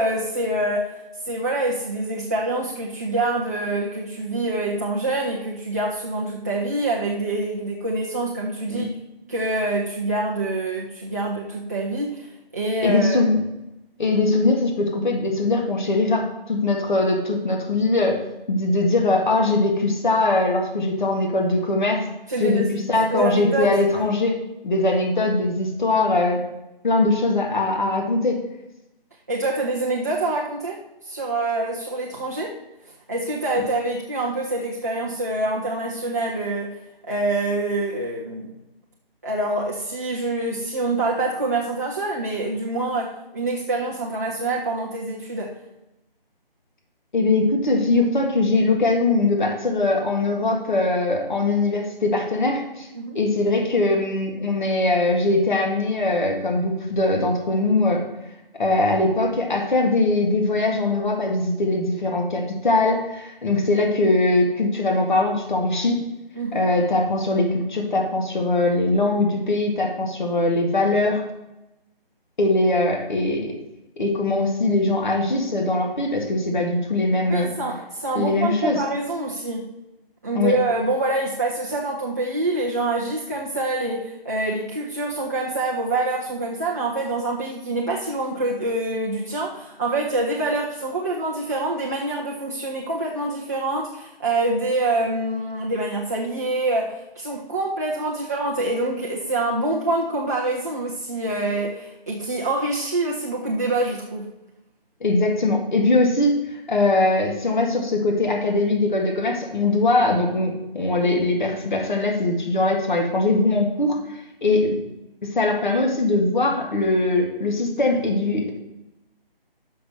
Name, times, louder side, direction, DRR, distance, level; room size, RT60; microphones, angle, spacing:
voice 1, 0.0-8.9 9.3-13.2 22.3-22.7 23.1-24.1 29.3-32.5 33.1-36.8 37.0-38.5 39.2-45.5 53.0-53.2 66.3-66.6 77.3-79.6 80.2-104.3, right 2 dB, 15° right, -6 dB, 0.6 m, -26 dB
voice 2, 12.8-13.4 14.0-18.2 18.5-22.0 22.4-24.3 24.6-26.4 26.8-28.4 47.1-52.9 53.1-58.0 58.5-66.0 66.5-71.2 72.4-73.5 74.0-77.5 78.1-78.8 80.4-80.6 105.0-114.8 115.2-118.5, left 2 dB, 55° left, 1 dB, 1.9 m, -21 dB
6.7 x 5.9 x 6.7 m, 0.92 s
figure-of-eight pair, 155°, 29 cm